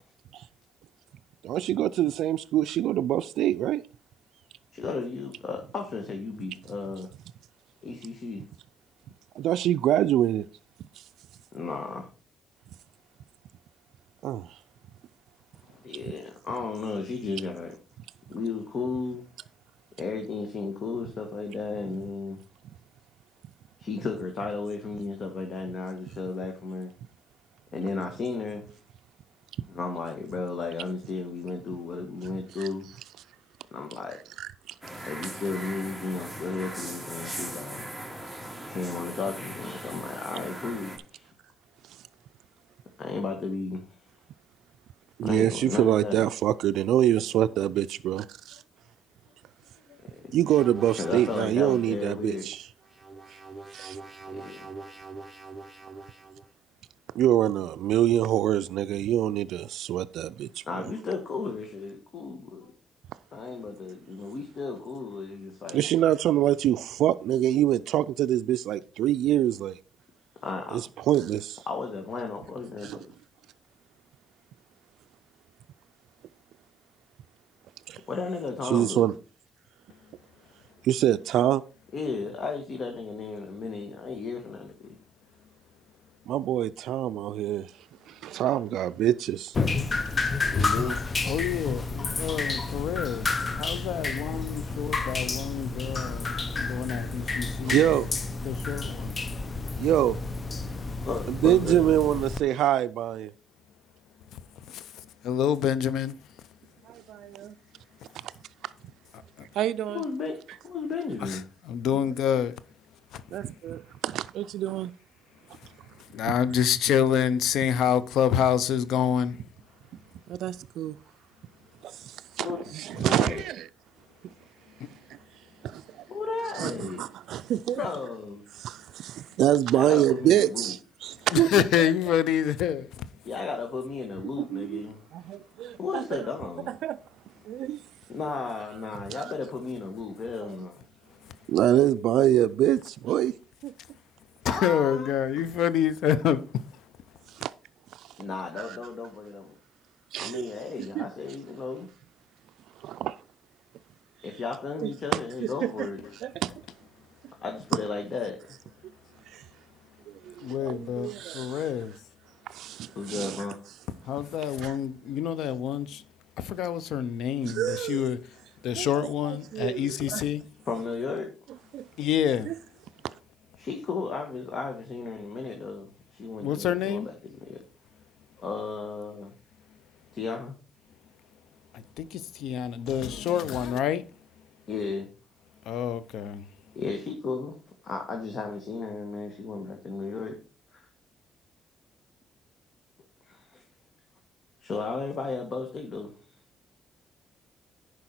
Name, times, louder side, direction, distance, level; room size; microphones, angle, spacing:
voice 1, 1.4-3.8 9.4-10.5 14.2-14.5 32.6-32.7 34.4-34.7 45.2-48.6 50.3-52.6 53.7-54.0 57.1-60.9 65.7-69.8 70.7-71.7 72.8-73.0 77.9-78.0 78.6-79.1 80.8-81.6 86.3-87.7 88.1-89.6 97.6-98.1 99.8-100.2 101.3-103.3 106.9-107.5 109.6-110.0 113.3-114.9 120.3-121.0 121.8-123.6 125.1-125.2 125.6-126.0 126.5-127.8 128.6-131.5 134.4-134.8 135.1-136.2 136.7-137.0 137.4-137.8 139.1-139.3 141.5-143.3 143.6-143.7 147.4-147.5 147.9-148.1 148.7-148.8 150.1-150.5 150.9-151.1 152.8-153.2 154.8-154.9 155.4-155.9 156.2-156.5 159.3-159.4 160.1-161.6 162.5-163.4 164.6-164.7 167.4-168.0 168.8-168.9 169.5-169.8 170.1-170.2 171.7-171.9 172.5-172.6, right 12 dB, 80° right, 0.3 m, -26 dB
voice 2, 4.7-7.1 7.8-8.4 11.5-12.1 15.7-17.8 18.3-19.2 20.0-22.4 23.8-26.9 27.7-28.7 29.7-33.0 33.7-34.2 35.1-37.9 38.6-41.3 43.0-43.9 45.2-46.2 49.9-50.4 51.0-52.5 54.3-54.7 60.6-62.7 63.3-65.8 70.4-70.8 71.7-73.1 78.1-79.1 81.9-85.0 90.5-91.1 101.0-101.8 109.9-110.4 110.6-111.4 122.4-122.7 122.9-123.4 126.1-127.0 127.8-128.4 129.7-130.7 133.2-135.0 135.8-136.7 138.1-140.8 144.4-145.1 148.2-149.6 150.1-151.9 154.2-156.0 157.4-158.4 162.9-163.6 170.7-171.3 173.6-177.6 178.4-179.3 180.1-180.5 184.7-185.1 186.7-187.6 187.8-190.4 190.7-190.9 193.3-193.6 194.6-196.1, left 4 dB, 50° left, 1.4 m, -34 dB
sound 1, 34.8-41.0, right 1 dB, ahead, 1.6 m, -39 dB
sound 2, 50.4-52.1 52.8-56.5, right 3 dB, 15° right, 1.0 m, -43 dB
Drip, 89.5-102.4, left 3 dB, 35° left, 0.7 m, -30 dB
voice 3, 91.2-98.0 98.4-99.2 104.3-106.2 109.1-109.5 111.2-112.5 113.1-113.2 115.5-115.6 116.0-119.4 122.9-123.2 124.8-124.9 131.3-133.1 141.2-141.3 144.4-146.8 156.0-156.2 157.8-157.9 160.4-162.0 163.9-166.0 166.4-168.4 168.6-170.5 172.0-172.5 176.4-177.1 181.7-184.0 185.6-186.5, left 9 dB, 80° left, 0.6 m, -28 dB
10.5 x 4.8 x 4.3 m
cardioid pair, 90°, 0 cm